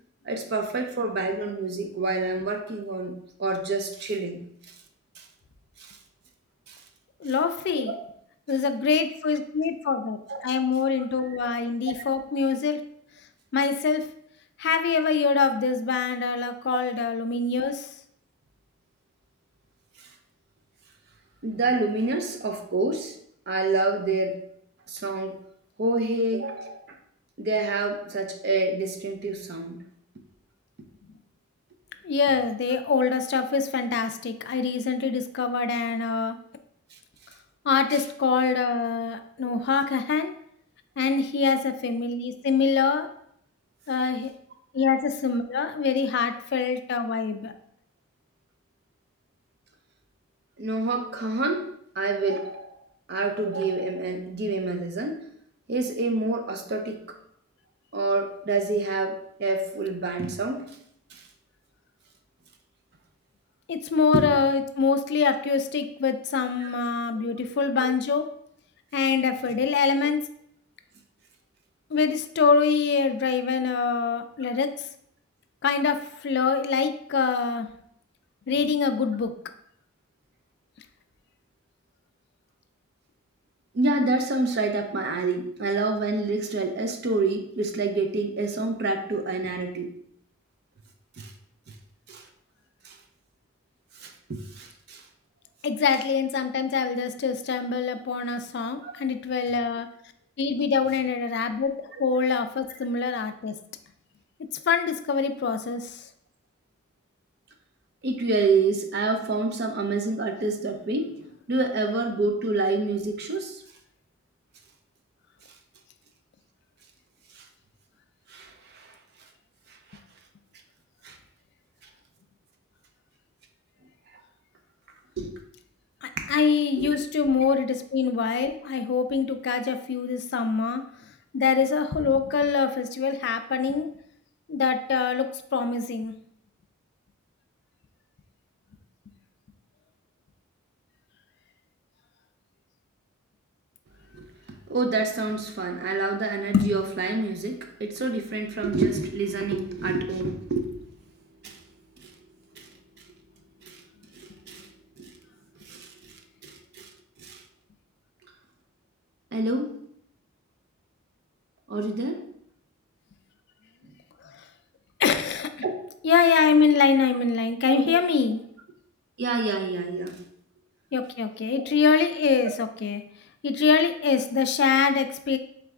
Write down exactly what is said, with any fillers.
It's perfect for background music while I'm working on or just chilling. Lofi is a great for great for that. I am more into uh, indie folk music myself. Have you ever heard of this band uh, called uh, Luminous? The Luminous, of course, I love their song. Oh hey, they have such a distinctive sound. Yes, the older stuff is fantastic. I recently discovered an uh, artist called uh, Noah Kahan, and he has a family similar. Uh, he he has a similar, very heartfelt uh, vibe. Noah Khan, I will have to give him a, give him a listen. Is a more aesthetic or does he have a full band sound? It's more, uh, it's mostly acoustic with some uh, beautiful banjo and uh, fiddle elements with story-driven uh, lyrics, kind of lo- like uh, reading a good book. Yeah, that sounds right up my alley. I love when lyrics tell a story. It's like getting a soundtrack to a narrative. Exactly, and sometimes I will just uh, stumble upon a song and it will uh, lead me down a rabbit hole of a similar artist. It's fun discovery process. It really is. I have found some amazing artists that way. Do you ever go to live music shows? I, I used to more. It has been a while. I hoping to catch a few this summer. There is a local uh, festival happening that uh, looks promising. Oh, that sounds fun. I love the energy of live music. It's so different from just listening at home. Hello? Are you there? Yeah, yeah, I'm in line. I'm in line. Can you hear me? Yeah, yeah, yeah, yeah. Okay, okay. It really is okay. It really is the shared experience.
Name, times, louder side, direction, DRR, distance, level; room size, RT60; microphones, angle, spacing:
voice 1, 0.2-4.4 5.2-5.3 5.8-6.0 6.7-6.8 7.9-8.0 10.3-10.4 11.9-12.0 16.7-16.8 21.4-23.2 23.5-24.4 24.9-25.4 25.8-27.0 27.4-29.8 50.6-51.7 52.0-52.8 53.1-55.2 55.7-57.2 57.9-60.8 61.1-61.2 64.1-64.2 66.6-66.7 67.2-67.9 83.7-89.9 91.2-91.3 91.7-91.8 92.1-92.2 92.8-93.0 94.0-95.0 98.8-98.9 108.0-111.2 111.5-113.6 117.4-117.5 118.3-118.9 121.0-121.2 125.2-125.4 126.2-126.3 126.8-126.9 144.1-144.3 144.7-150.7 151.4-151.6 152.0-152.1 152.6-152.7 153.6-153.8 154.1-154.7 155.0-155.1 155.6-156.9 157.2-157.4 159.3-159.8 161.7-162.2 165.6-165.7 167.6-168.0 169.2-170.2, right 3 dB, 50° right, 6 dB, 0.5 m, -28 dB
voice 2, 7.2-7.9 8.5-12.8 13.5-14.0 14.6-17.9 32.0-36.4 37.7-40.3 41.0-43.1 43.9-44.3 44.7-47.5 63.7-68.3 68.9-70.2 71.9-74.9 75.6-77.7 78.5-79.3 95.6-99.9 100.4-101.7 102.0-103.6 104.7-106.1 126.0-130.8 131.3-133.9 134.5-136.1 146.5-146.7 164.2-164.4 165.0-165.5 166.0-168.4 170.9-173.0 173.4-175.4, left 5 dB, 50° left, 9 dB, 0.3 m, -24 dB
3.9 x 3.3 x 3.5 m, 0.68 s
head